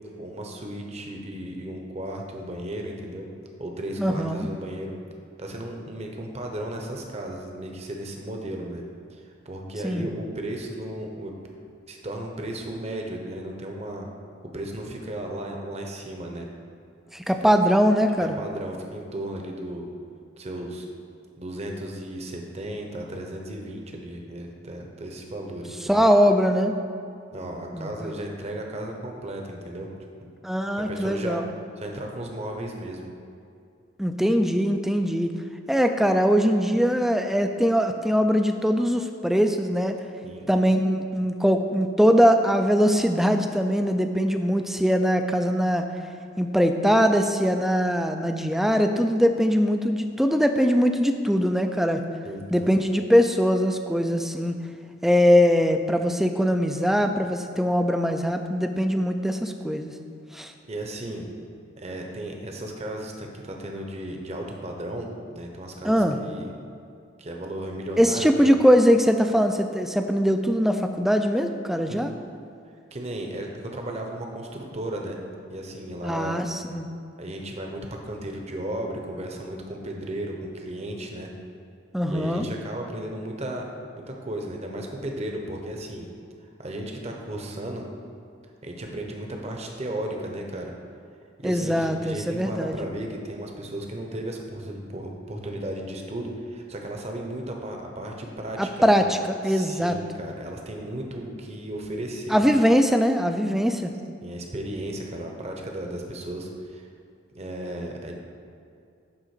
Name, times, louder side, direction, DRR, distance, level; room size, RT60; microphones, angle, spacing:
voice 1, 0.2-3.3 3.6-4.9 5.4-8.8 9.1-11.3 11.9-14.1 14.5-16.5 17.3-17.4 18.2-19.9 20.4-20.9 21.4-26.0 27.3-29.9 30.9-31.4 31.8-33.1 40.2-40.5 52.2-52.7 60.7-61.2 61.8-65.1 65.3-66.5 67.2-68.5 71.9-72.1 72.9-75.2 75.5-76.4 77.2-81.3 82.1-86.1 86.6-87.8 88.6-90.7 91.4-99.0 99.5-102.3 104.2-106.8 107.3-108.2, right 1 dB, 35° right, 1 dB, 0.9 m, -35 dB
voice 2, 4.0-4.5 9.8-10.1 17.1-18.4 25.8-26.7 27.7-28.2 30.4-31.5 34.0-35.3 35.7-40.0 40.5-45.9 46.4-52.0 52.5-54.6 55.0-59.9 60.3-60.5 65.8-66.2 68.0-72.1 76.0-76.9 81.9-82.5 91.4-92.8 98.6-100.0 102.3-103.9, equal, ahead, 6 dB, 0.4 m, -21 dB
9.7 x 3.7 x 6.6 m, 2.4 s
head